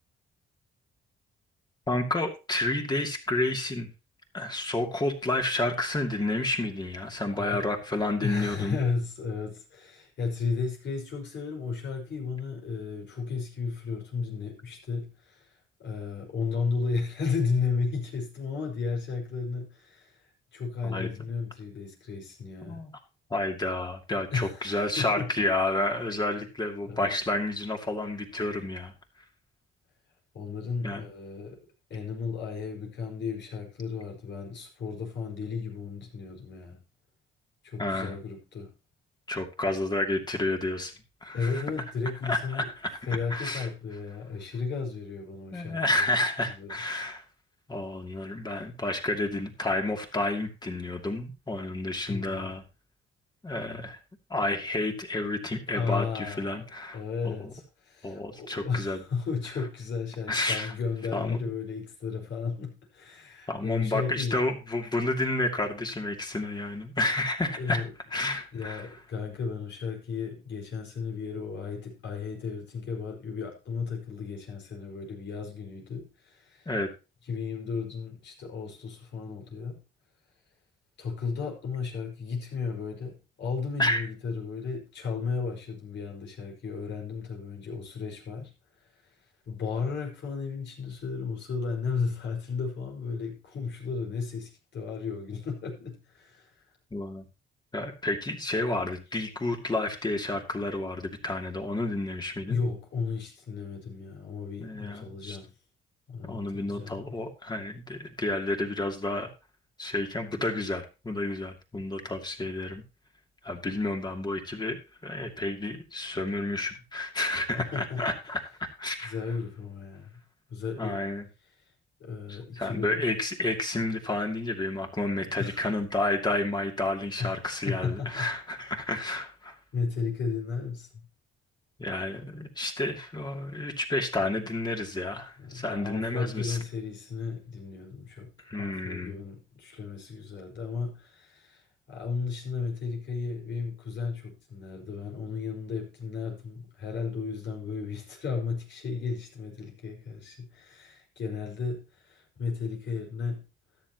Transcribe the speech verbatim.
Kanka Three Days Grace'in e, So Called Life şarkısını dinlemiş miydin ya? Sen bayağı rock falan dinliyordun. Evet, evet. Ya Three Days Grace çok severim. O şarkıyı bana e, çok eski bir flörtüm dinletmişti. E, ondan dolayı herhalde dinlemeyi kestim ama diğer şarkılarını çok hala Hayda. dinliyorum Three Days Grace'in ya. Hayda. Ya çok güzel şarkı ya. Ben özellikle bu Evet. başlangıcına falan bitiyorum ya. Onların Yani e, Animal I Have Become diye bir şarkıları vardı. Ben sporda falan deli gibi onu dinliyordum ya. Çok güzel ha, gruptu. çok gaza da getiriyor diyorsun. Evet, evet, direkt insanı felaket atlıyor ya. Aşırı gaz veriyor bana o şarkıların sözleri. Onları ben başka ne din Time of Dying dinliyordum. Onun Hı hı. dışında e, I Hate Everything About You Aa, falan. O, evet. o O, çok güzel. o çok güzel şarkı. Tam göndermeli Tamam. böyle X'lere falan. Ya o Tamam bak işte şarkıyı bu, bunu dinle kardeşim eksine yani. e, ya kanka, ben o şarkıyı geçen sene bir yere, o I, I Hate Everything About You bir aklıma takıldı geçen sene, böyle bir yaz günüydü. Evet. iki bin yirmi dördün işte Ağustos'u falan oluyor. Takıldı aklıma şarkı, gitmiyor böyle. Aldım elime gitarı, böyle çalmaya başladım bir anda şarkıyı. Öğrendim tabii, önce o süreç var. Bağırarak falan evin içinde söylerim. O sırada annem de tatilde falan, böyle komşulara ne ses gitti var ya o günlerde. Vay. Ya, peki şey vardı. The Good Life diye şarkıları vardı bir tane de. Onu dinlemiş miydin? Yok, onu hiç dinlemedim ya, ama bir not Ya, alacağım. Onu not onu bir not al. alacağım. O hani di- diğerleri biraz daha şeyken bu da güzel. Bu da güzel. Bunu da tavsiye ederim. Ya bilmiyorum ben bu ekibi epey bir sömürmüşüm. Güzel grup ama ya. Özellikle Aynen. e, Sen böyle iki bin eks, eksimli falan deyince benim aklıma Metallica'nın Die Die My Darling şarkısı geldi. Metallica dinler misin? Yani işte o üç beş tane dinleriz ya. Ben Sen dinlemez Unplugged'ın misin? serisini dinliyordum çok. Hmm. Unplugged'ın düşlemesi güzeldi ama ha, onun dışında Metallica'yı benim kuzen çok dinlerdi. Ben onun yanında hep dinlerdim. Herhalde o yüzden böyle bir travmatik şey gelişti Metallica'ya karşı. Genelde Metallica yerine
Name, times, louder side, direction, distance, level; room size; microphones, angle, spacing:
voice 1, 1.9-3.9 4.3-8.8 20.8-21.1 22.6-22.9 23.3-28.9 30.8-31.0 37.8-38.2 39.3-40.9 41.2-41.6 42.2-43.0 43.3-43.7 45.5-47.2 47.7-52.6 53.4-54.0 54.3-57.5 58.0-59.0 60.3-60.7 61.1-61.5 63.5-67.8 68.1-68.9 76.7-76.9 83.8-84.0 96.9-97.2 97.7-102.6 104.6-105.4 106.2-109.3 109.8-112.8 113.4-119.1 120.8-121.2 122.3-129.6 131.8-136.6 138.4-139.2, left 2 dB, 20° left, 2.7 m, -30 dB
voice 2, 7.3-7.7 8.2-22.8 24.3-25.3 26.8-27.2 30.3-31.6 31.9-36.8 37.6-38.7 41.3-42.7 43.1-46.7 52.1-52.5 55.7-56.6 56.9-64.4 67.6-67.9 68.5-76.7 77.3-79.8 81.0-88.5 88.8-89.1 89.5-96.6 102.5-105.5 106.1-107.2 117.6-118.1 119.0-120.2 120.5-121.0 122.0-123.0 125.4-125.7 127.2-127.4 127.6-128.3 129.7-131.0 135.4-153.4, left 5 dB, 65° left, 5.2 m, -34 dB
13.5 x 10.5 x 3.0 m
cardioid pair, 90°, 20 cm